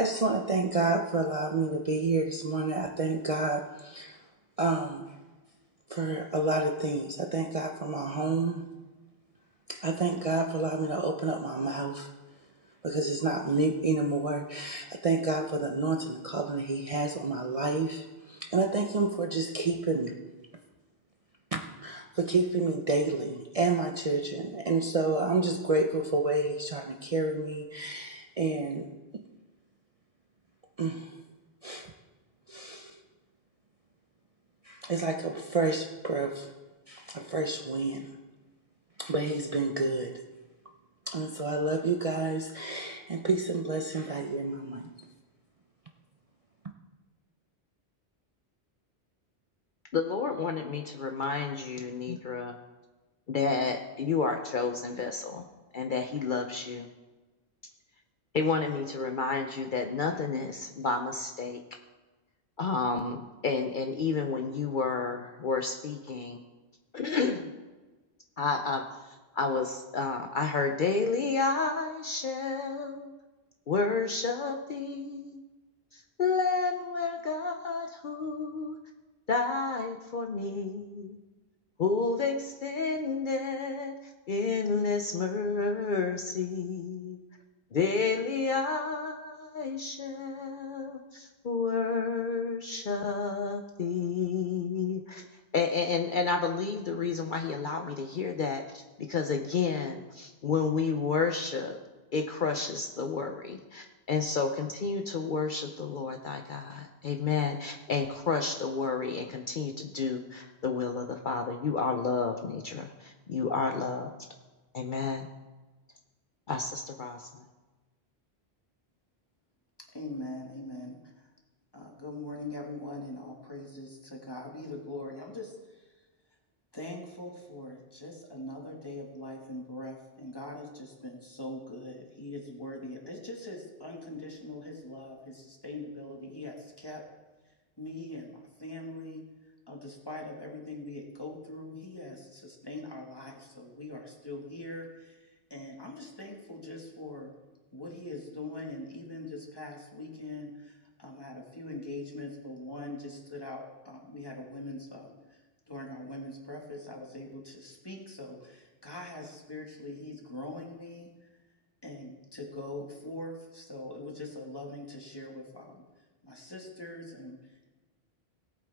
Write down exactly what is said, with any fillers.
I just want to thank God for allowing me to be here this morning. I thank God um, for a lot of things. I thank God for my home. I thank God for allowing me to open up my mouth because it's not me anymore. I thank God for the anointing and calling that He has on my life. And I thank Him for just keeping me, for keeping me daily and my children. And so I'm just grateful for the way He's trying to carry me. And it's like a fresh breath, a fresh wind. But He's been good. And so I love you guys. And peace and blessings out here in my life. The Lord wanted me to remind you, Nidra, that you are a chosen vessel and that He loves you. He wanted me to remind you that nothing is by mistake. Um, and, and even when you were were speaking, I, I I was uh, I heard daily I shall worship Thee, land where God who died for me, who've extended endless mercy. Daily I shall worship Thee. And, and, and I believe the reason why He allowed me to hear that, because again, when we worship, it crushes the worry. And so continue to worship the Lord thy God. Amen. And crush the worry and continue to do the will of the Father. You are loved, Nidra. You are loved. Amen. Our Sister Rosalind. Amen, amen. Uh, good morning, everyone, and all praises to God be the glory. I'm just thankful for just another day of life and breath, and God has just been so good. He is worthy. It's just His unconditional, His love, His sustainability. He has kept me and my family, uh, despite of everything we had go through. He has sustained our lives, so we are still here, and I'm just thankful just for what He is doing. And even this past weekend, um, I had a few engagements, but one just stood out. Um, we had a women's, uh, during our women's breakfast, I was able to speak. So God has spiritually, He's growing me and to go forth. So it was just a loving to share with um, my sisters and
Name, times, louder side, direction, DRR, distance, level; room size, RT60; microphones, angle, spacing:
voice 1, 0.0-4.2 4.6-5.1 5.9-8.7 9.7-12.1 12.8-20.2 21.5-28.9 29.1-29.2 30.8-31.2 31.6-31.9 32.5-33.0 34.6-36.5 36.9-38.1 39.0-40.3 41.1-44.9, right 3 dB, 40° right, 3 dB, 0.7 m, -29 dB
voice 2, 49.9-52.5 53.3-55.4 55.7-56.9 58.3-61.6 62.6-66.4 66.9-67.5 68.4-73.1 73.7-75.4 75.9-78.8 79.3-81.2 81.8-84.0 84.3-87.2 87.7-95.2 95.5-101.8 102.1-114.1 114.7-115.3 116.5-117.4, left 4 dB, 55° left, 4 dB, 0.8 m, -31 dB
voice 3, 119.9-121.3 121.7-125.9 126.7-137.0 137.8-139.2 139.7-147.3 147.7-155.4 155.7-161.3 161.8-165.8 166.2-167.6, left 2 dB, 20° left, 0 dB, 1.8 m, -42 dB
18.0 x 8.4 x 3.5 m, 1.2 s
omnidirectional pair, 1.1 m